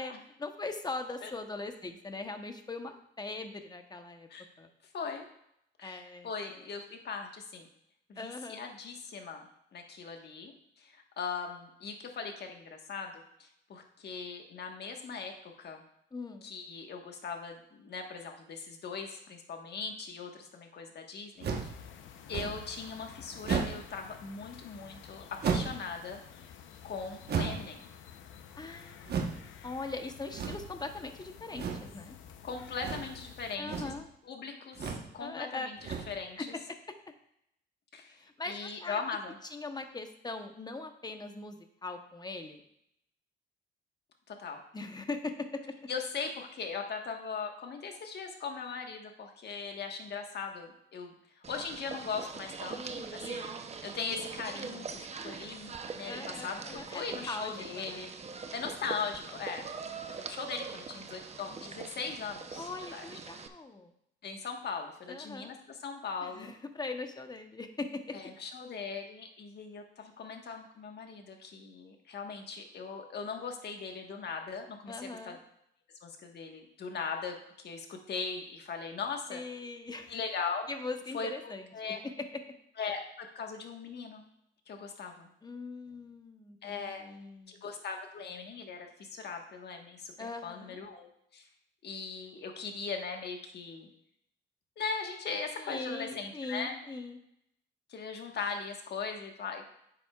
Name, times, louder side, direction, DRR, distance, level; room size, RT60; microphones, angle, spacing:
voice 1, 0.0-4.3 4.6-4.7 5.8-6.6 8.2-8.7 16.1-16.5 28.6-32.2 33.6-34.1 35.2-36.0 36.4-36.5 38.2-39.0 39.5-41.6 41.8-42.6 44.7-45.7 53.2-53.7 56.0-58.1 62.6-63.9 65.1-65.5 66.2-68.2 74.9-75.4 79.3-80.2 80.7-81.7 82.0-82.4 85.4-87.6 90.2-90.8 95.6-97.2, left 3 dB, 20° left, 7 dB, 0.9 m, -41 dB
voice 2, 4.9-5.2 5.8-7.7 8.1-15.8 16.4-21.7 22.3-26.2 26.8-27.8 32.4-33.7 34.2-35.8 36.1-36.5 37.9-38.2 38.5-39.4 44.3-44.6 45.9-51.1 51.5-53.5 53.8-58.1 58.5-59.7 60.1-63.0 64.2-66.5 68.1-75.4 76.0-79.4 80.1-80.7 81.1-82.0 82.8-84.2 84.7-85.3 86.6-87.0 87.5-91.5 91.8-93.9 94.8-96.8 97.9-99.7, left 5 dB, 55° left, 3 dB, 1.4 m, -39 dB
sound 1, 21.4-21.8 22.3-22.7 23.4-23.9 25.4-25.9 27.3-27.7 29.0-29.4 30.3-30.8 31.5-31.9 32.8-33.2 33.6-34.0 34.7-35.1 35.8-36.2, right 6 dB, 55° right, 1.2 m, -34 dB
sound 2, 21.5-33.6, left 8 dB, 80° left, 0.8 m, -51 dB
sound 3, 51.4-63.5, right 5 dB, 35° right, 0.8 m, -42 dB
10.0 x 7.6 x 2.4 m, 0.75 s
cardioid pair, 90°, 20 cm